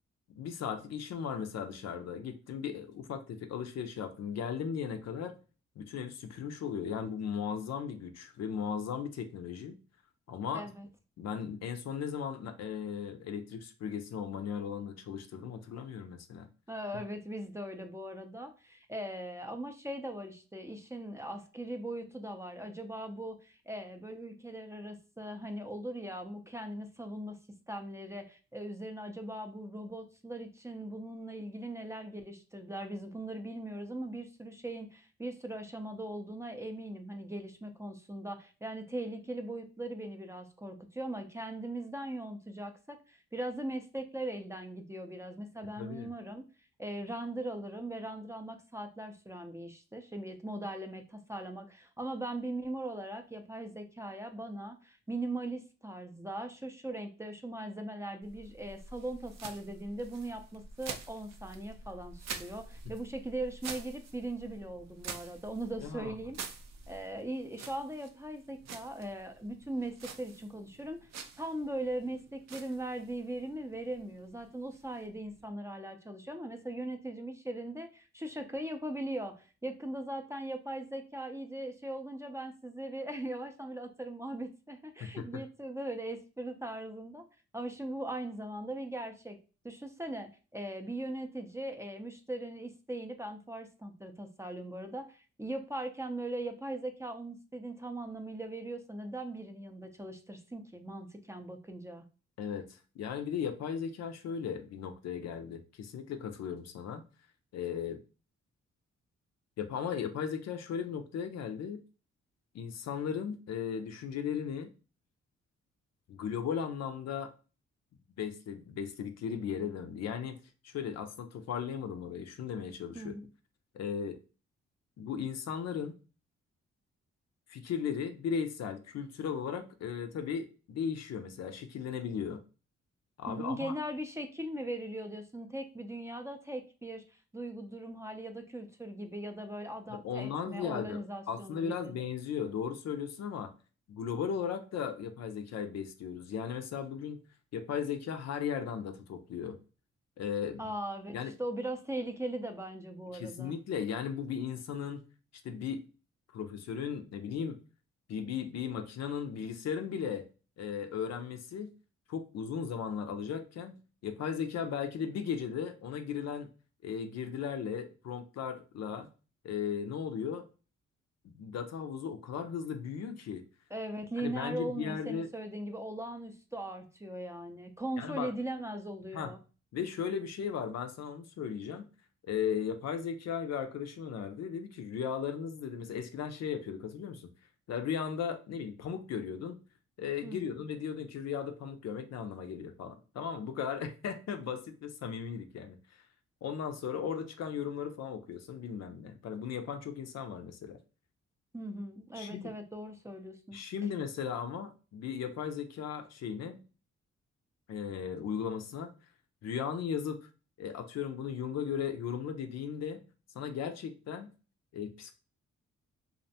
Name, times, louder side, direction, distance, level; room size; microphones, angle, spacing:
voice 1, 0.3-5.3 5.8-9.8 10.3-10.7 11.2-16.5 45.8-46.1 65.8-66.1 85.0-85.4 102.4-107.0 107.5-108.0 109.6-111.8 112.5-114.7 116.1-117.3 118.2-123.1 123.7-124.2 125.0-126.0 127.5-132.4 133.2-133.7 139.9-143.5 143.9-147.2 147.5-149.6 150.2-150.7 151.1-151.3 153.1-155.0 155.4-155.8 156.3-157.6 158.1-160.3 160.6-161.7 162.1-163.8 164.0-166.5 166.8-169.1 169.4-170.4 171.2-173.4 174.2-175.3 178.0-178.3 179.1-179.3 179.7-181.9 182.2-187.3 187.7-189.6 190.0-195.8 196.4-200.8 202.1-202.5 203.5-206.6 207.7-208.9 209.4-210.3 210.6-213.0 213.3-214.3 214.7-215.1, left 7 dB, 65° left, 0.5 m, -36 dB
voice 2, 10.5-10.9 16.7-27.4 27.7-46.4 46.8-66.5 66.9-71.1 71.4-87.3 87.5-89.4 89.6-102.0 122.9-123.3 133.3-141.9 150.6-153.6 173.7-179.4 190.2-190.6 201.5-203.6, right 1 dB, 10° right, 0.5 m, -40 dB
sound 1, 58.2-75.5, right 5 dB, 65° right, 0.5 m, -48 dB
2.5 x 2.0 x 2.7 m
supercardioid pair, 55°, 29 cm